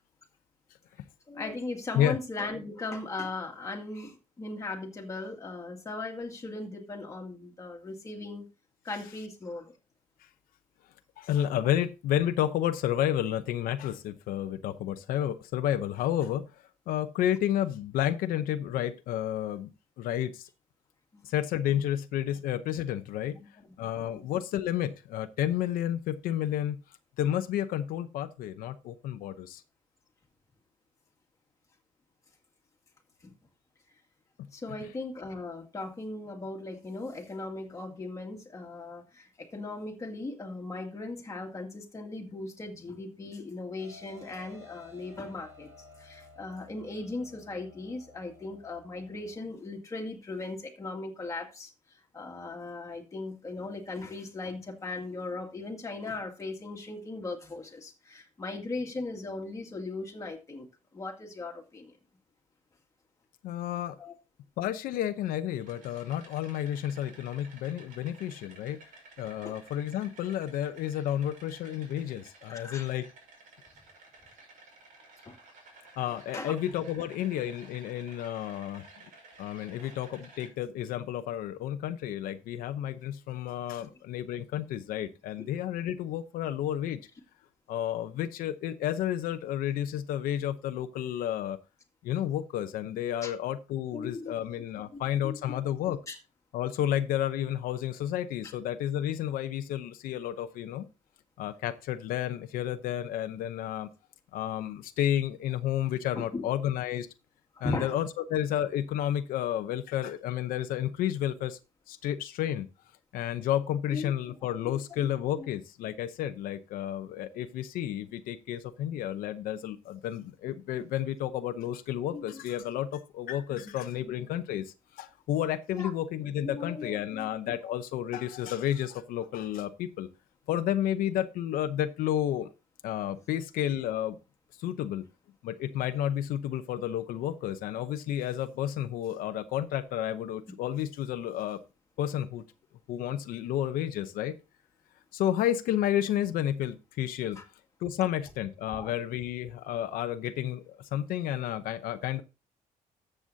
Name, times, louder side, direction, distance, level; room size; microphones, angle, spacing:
voice 1, 1.3-8.5 8.8-9.7 21.1-21.2 23.3-23.7 24.0-24.2 33.2-33.3 34.5-45.7 46.0-51.7 52.1-60.7 60.9-61.9 64.0-64.1 69.4-69.6 72.5-72.9 75.3-75.4 76.3-76.6 79.8-79.9 83.8-83.9 93.2-93.3 93.9-94.5 94.8-95.6 95.9-96.2 106.2-106.4 107.6-108.0 113.9-114.4 114.6-114.7 115.4-115.5 122.1-122.4 123.5-124.1 125.7-125.9 126.4-127.3 147.4-147.5 148.7-148.9, left 3 dB, 20° left, 2.2 m, -38 dB
voice 2, 11.2-16.4 16.9-19.7 20.0-20.5 21.2-23.4 23.8-26.8 27.2-29.6 34.4-34.5 63.4-64.0 64.6-68.8 69.2-73.1 76.0-78.8 79.4-87.0 87.7-91.6 92.0-96.0 96.5-100.9 101.4-103.9 104.3-107.1 107.6-111.6 111.9-112.7 113.1-130.1 130.5-132.5 132.8-134.2 134.6-135.0 135.4-141.6 142.0-142.4 142.9-144.3 145.1-147.4 147.8-152.2, left 11 dB, 85° left, 0.7 m, -31 dB
sound 1, 43.8-49.4, left 3 dB, 20° right, 6.8 m, -54 dB
sound 2, 65.6-80.5, right 3 dB, 70° right, 6.0 m, -54 dB
13.5 x 7.9 x 2.7 m
cardioid pair, 145°, 14 cm